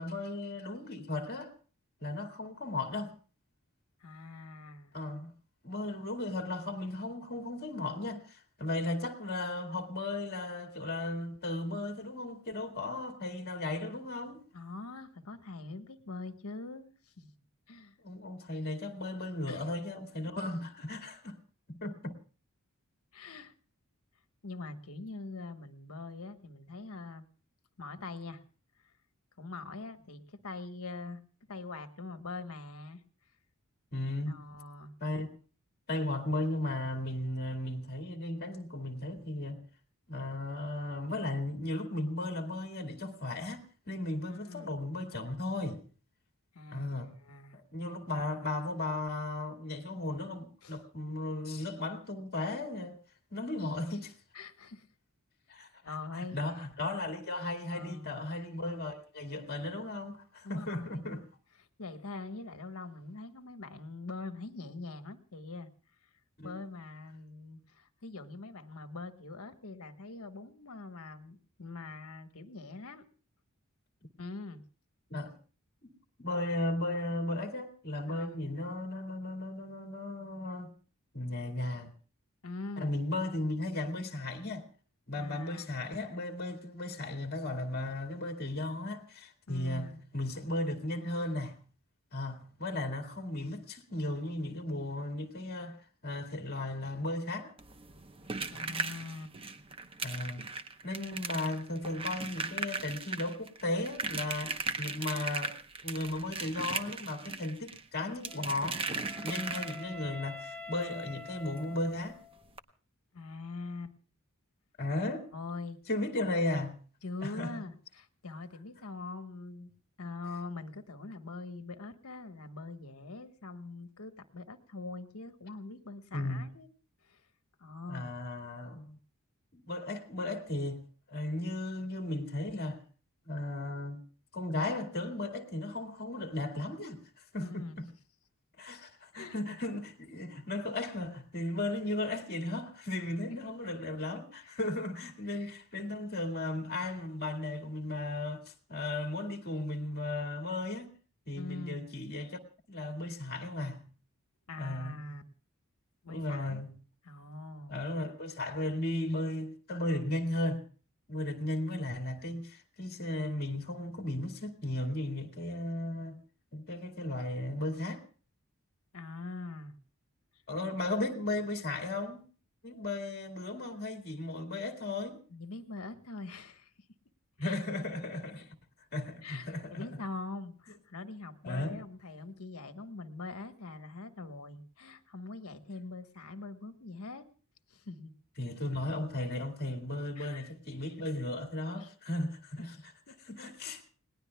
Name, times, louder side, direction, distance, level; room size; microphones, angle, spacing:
voice 1, 0.0-1.5 2.0-3.1 4.9-5.3 5.6-14.4 18.0-21.4 21.7-22.2 33.9-34.4 35.0-35.4 35.9-39.6 40.1-45.8 46.7-47.2 47.5-53.0 53.3-54.1 55.5-61.2 66.4-66.6 75.1-75.3 75.8-75.9 76.2-80.7 81.1-81.9 82.8-84.7 85.1-91.6 92.1-95.8 96.0-97.5 100.0-100.5 100.8-105.5 105.8-112.2 114.8-115.3 115.9-116.8 117.2-117.5 126.1-126.5 127.9-129.0 129.5-132.8 133.3-134.0 134.3-137.9 138.6-150.9 151.3-152.4 152.7-153.9 154.6-155.0 156.1-156.7 157.7-160.6 161.1-166.2 166.5-168.0 170.5-172.3 172.6-175.2 177.4-178.5 178.9-179.9 181.4-181.8 188.4-192.9 193.2-193.9, left 2 dB, 45° left, 2.2 m, -36 dB
voice 2, 4.0-4.9 14.5-17.3 17.7-17.9 19.5-19.6 23.1-23.5 24.4-27.3 27.8-28.4 29.4-31.2 31.5-33.0 34.3-35.0 44.3-44.7 46.5-46.9 47.2-47.6 50.6-50.8 54.3-54.9 55.8-56.4 57.7-58.2 60.4-61.1 61.8-65.7 66.4-73.1 74.2-74.6 78.1-78.4 82.4-82.9 85.2-85.8 89.5-90.0 98.5-99.3 113.1-113.9 115.3-115.8 117.0-119.7 120.0-126.7 127.0-127.2 127.6-128.1 137.4-137.8 139.1-139.4 143.3-143.5 144.4-144.6 151.3-151.9 154.5-155.2 156.0-156.6 157.0-157.7 168.9-169.7 175.3-176.7 177.4-177.6 179.2-187.3 187.7-188.1 190.2-190.5 191.8-191.9 193.1-193.2, left 3 dB, 75° left, 1.3 m, -43 dB
sound 1, 97.6-110.1 111.6-111.7 111.9-112.1 112.5-112.6, right 4 dB, 25° right, 0.9 m, -38 dB
Wind instrument woodwind instrument, 108.3-112.5, left 4 dB, 5° left, 0.7 m, -47 dB
30.0 x 19.0 x 2.3 m
head